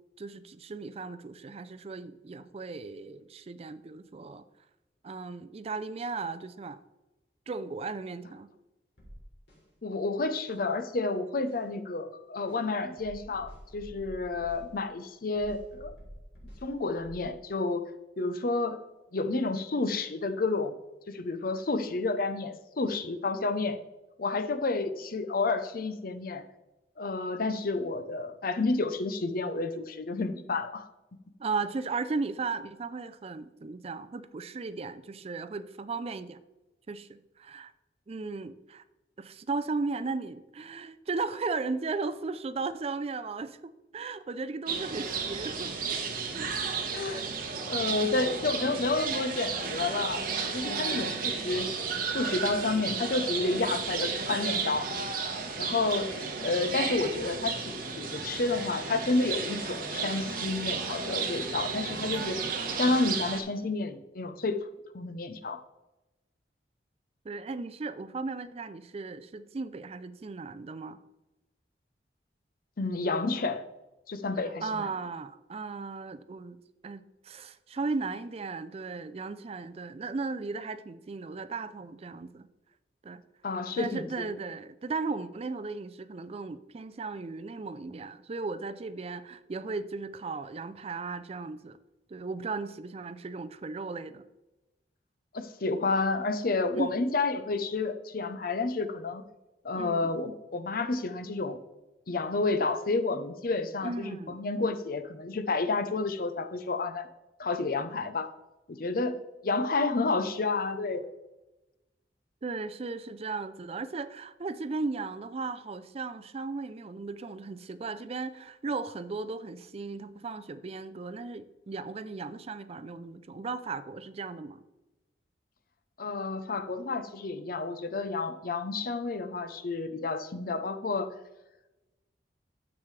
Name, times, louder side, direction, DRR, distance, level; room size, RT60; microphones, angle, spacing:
voice 1, 0.2-4.4 5.0-6.8 7.5-8.5 31.4-36.4 36.9-37.7 38.1-38.8 39.2-45.7 46.3-46.7 47.1-47.3 48.0-48.2 50.5-51.2 67.2-71.0 74.4-76.6 76.8-82.5 83.0-83.2 83.8-91.8 92.1-94.2 96.7-96.9 99.7-100.1 103.8-104.4 112.4-124.6, right 4 dB, 35° right, 12 dB, 0.4 m, -36 dB
sound 1, 9.0-9.6 10.5-10.6 11.5-11.6 12.5-12.6 13.0-14.6 15.3-16.7 17.0-17.3, equal, 75° left, 3.2 m, -48 dB
voice 2, 9.8-15.9 16.6-17.8 18.2-18.8 19.1-20.7 21.1-23.8 24.2-26.5 27.0-30.9 46.9-47.3 47.7-50.3 50.5-51.7 52.0-54.9 55.6-62.4 62.7-64.6 64.9-65.6 72.8-73.7 74.1-74.9 83.4-84.3 95.3-99.2 99.6-101.6 102.1-107.1 107.4-108.3 108.7-109.2 109.4-111.1 126.0-131.1, left 3 dB, 55° left, 10 dB, 0.6 m, -30 dB
sound 2, 44.7-63.4, right 5 dB, 55° right, 1.2 m, -33 dB
9.7 x 7.4 x 3.2 m, 1.0 s
head